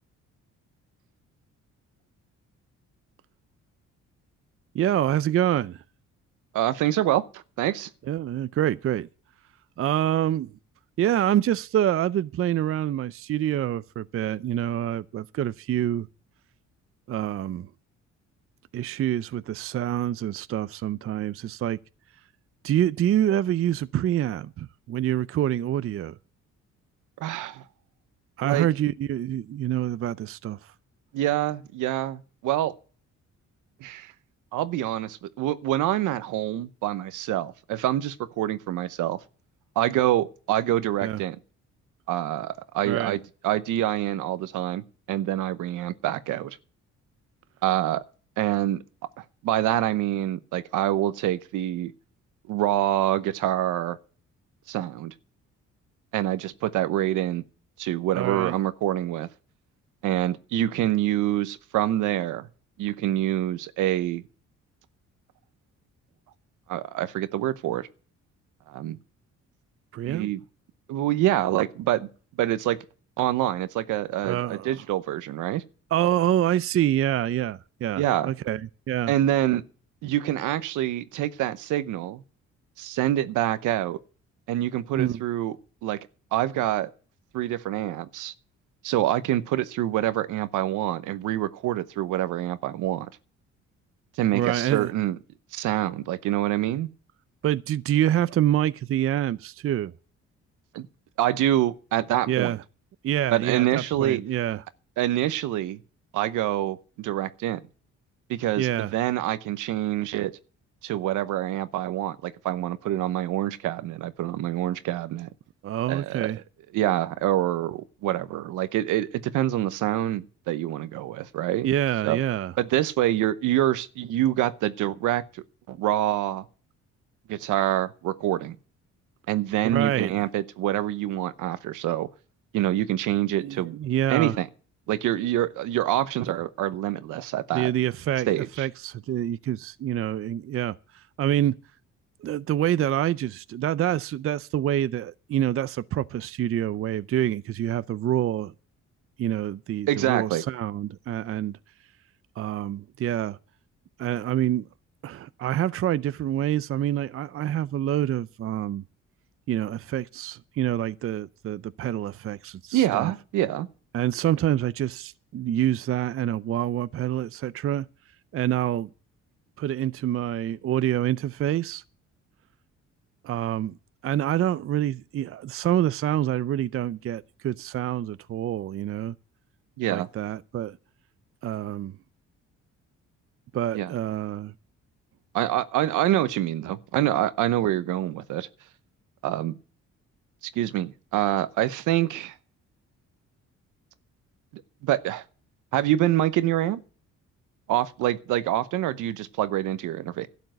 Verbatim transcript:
Yo, how's it going? Uh, things are well, thanks. Yeah, yeah, great, great. Um, yeah, I'm just uh, I've been playing around in my studio for a bit. You know, I've, I've got a few um issues with the sounds and stuff sometimes. It's like, do you do you ever use a preamp when you're recording audio? I heard Like, you you you you know about this stuff. yeah, yeah. Well, I'll be honest with w when I'm at home by myself, if I'm just recording for myself, I go I go Yeah, direct in. Uh, I right. I I D I in all the time, and then I reamp back out. Uh, and by that I mean like I will take the raw guitar sound and I just put that right in to All whatever right. I'm recording with. And you can use from there, you can use a, I I forget the word for it. Um, Preamp? the, well, yeah, like, but, but it's like online. It's like a, a, a Uh, digital version, right? oh, oh, I see. Yeah, yeah, yeah. Yeah. Okay. Yeah. And then you can actually take that signal, send it back out, and you can put it Mm, through, like, I've got three different amps. So I can put it through whatever amp I want and re-record it through whatever amp I want to make a right. And, certain sound. Like, you know what I mean? but do, do you have to mic the amps too? I do at that Yeah. point. Yeah, But yeah, at that point. initially, Yeah. initially I go direct in because Yeah. then I can change it to whatever amp I want. Like if I want to put it on my orange cabinet, I put it on my orange cabinet. Oh, Uh, okay. yeah, or whatever. Like it, it, it depends on the sound that you want to go with, right? Yeah, So, yeah. but this way you're you're you got the direct raw guitar recording, and then you can Right. amp it to whatever you want after. So, you know, you can change it to Yeah. anything. Like your your your options are are limitless at The that the effect stage. effects that you could, s- you know, in- yeah. I mean, the, the way that I just that that's that's the way that, you know, that's a proper studio way of doing it because you have the raw, you know, the the raw Exactly. sound and, and um yeah. Uh, I mean, I have tried different ways. I mean, like I, I have a load of um, you know, effects, you know, like the the the pedal effects and Yeah, stuff. yeah. And sometimes I just use that and a wah wah pedal, et cetera. And I'll put it into my audio interface. Um, and I don't really, yeah, some of the sounds I really don't get good sounds at all, you know, Yeah. like that. But um, but Yeah. uh, I, I I I know what you mean though. I know I, I know where you're going with it. Um, excuse me. Uh, I think, but have you been miking your amp off like like often, or do you just plug right into your interface?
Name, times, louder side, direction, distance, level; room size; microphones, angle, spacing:
voice 1, 4.7-5.8 8.1-9.1 9.8-10.5 11.0-16.1 17.1-17.7 18.7-21.8 22.6-26.2 28.4-30.7 41.0-41.2 42.8-43.2 58.1-58.6 69.9-70.3 74.2-74.8 75.9-78.6 78.9-79.1 84.9-85.2 94.3-94.9 97.4-99.9 102.3-102.6 103.0-104.6 108.6-108.9 115.6-116.4 121.6-122.5 129.6-130.2 133.4-134.4 137.5-141.5 142.2-148.5 149.2-151.6 152.4-153.4 154.0-154.6 155.0-158.8 159.5-163.1 163.9-167.9 168.3-168.9 169.6-171.8 173.2-173.8 174.0-179.1 179.9-180.8 181.4-182.0 183.5-184.5, right 12 dB, 50° right, 0.5 m, -26 dB
voice 2, 6.5-7.9 27.2-27.6 28.4-28.7 31.1-32.7 33.8-34.1 34.5-39.2 39.8-41.4 42.1-46.6 47.6-48.0 48.4-48.8 49.4-51.9 52.5-54.0 54.7-55.1 56.1-57.4 57.8-59.3 60.0-62.5 62.8-64.2 66.7-67.9 68.7-69.0 70.1-70.4 70.9-72.1 72.4-72.8 73.2-75.6 78.0-78.3 79.1-79.6 80.0-82.2 82.8-84.0 84.5-85.5 85.8-86.0 86.3-86.9 87.3-88.3 88.8-93.1 94.2-95.2 95.5-96.9 100.7-100.9 101.2-102.5 103.3-104.2 105.0-105.8 106.1-107.6 108.3-110.3 110.8-115.3 115.9-116.3 116.7-121.7 122.0-122.2 122.6-125.2 125.7-126.4 127.3-128.6 129.3-132.1 132.5-133.8 134.1-134.5 134.9-137.7 138.3-138.7 149.9-150.4 162.7-163.7 179.8-180.1 183.7-183.9 185.3-188.5 189.2-189.5 190.5-192.3 194.5-195.2 195.7-196.8 197.7-200.3, right 13 dB, 85° right, 0.9 m, -26 dB
12.0 x 7.2 x 7.7 m
cardioid pair, 90°, 30 cm